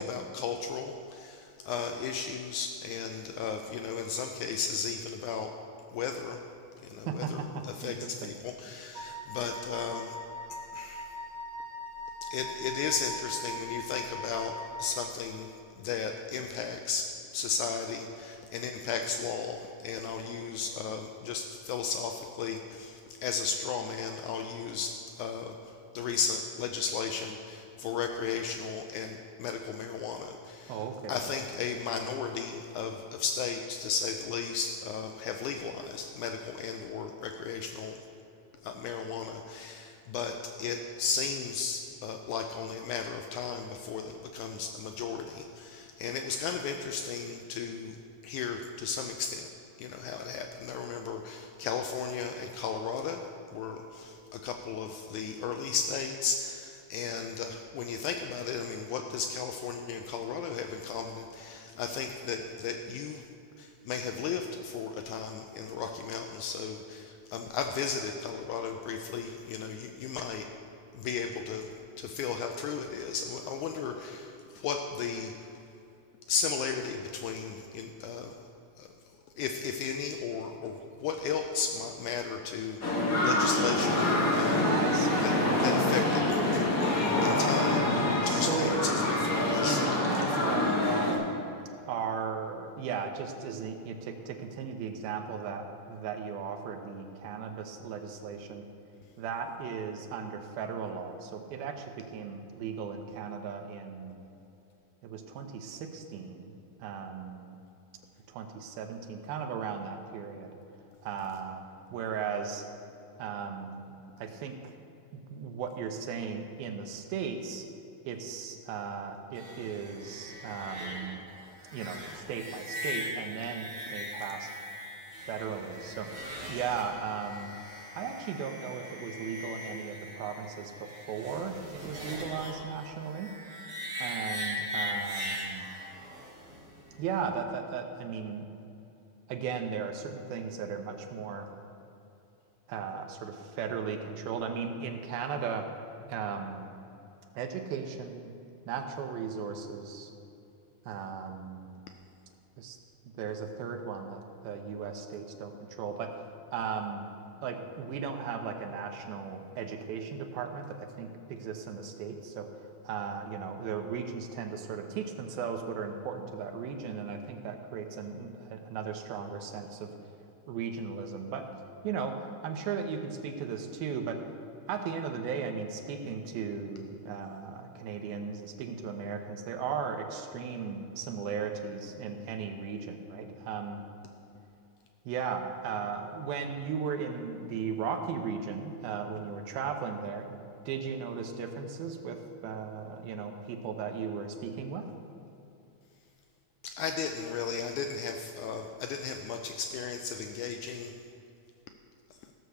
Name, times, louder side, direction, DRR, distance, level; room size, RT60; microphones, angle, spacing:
voice 1, 0.0-5.5 5.9-6.4 6.8-10.2 10.7-11.1 12.2-14.5 14.8-30.8 31.1-38.0 38.6-48.0 48.2-49.5 49.8-63.3 63.6-70.5 70.9-71.7 72.0-75.5 76.3-78.3 78.8-78.9 79.4-84.7 85.2-87.9 88.2-89.8 90.3-90.4 196.6-201.0, left 6 dB, 90° left, 5 dB, 1.7 m, -35 dB
voice 2, 7.1-8.3 30.7-31.3 84.6-85.6 88.2-88.7 89.6-91.4 91.9-98.6 99.2-104.2 105.0-106.5 106.8-107.6 108.3-110.5 111.0-111.6 111.9-112.6 113.2-114.6 115.1-117.7 118.1-121.2 121.7-124.6 125.3-126.1 126.5-127.6 128.0-133.3 134.0-135.7 137.0-138.5 139.3-141.5 142.7-145.7 146.1-146.6 147.4-148.3 148.7-150.1 150.9-151.8 152.6-152.8 153.2-156.1 156.5-157.1 157.4-162.5 162.8-169.9 170.5-171.4 171.8-172.2 172.4-174.2 174.7-183.8 185.1-190.4 190.7-194.9, right 6 dB, 90° right, 4 dB, 2.7 m, -36 dB
Wind instrument woodwind instrument, 8.9-15.0, left 1 dB, 65° right, 2.8 m, -41 dB
sound 1, 82.8-91.1, left 1 dB, 70° left, 0.8 m, -26 dB
sound 2, 119.4-137.2, equal, 35° right, 4.2 m, -40 dB
15.5 x 6.8 x 6.4 m, 2.8 s
omnidirectional pair, 4.2 m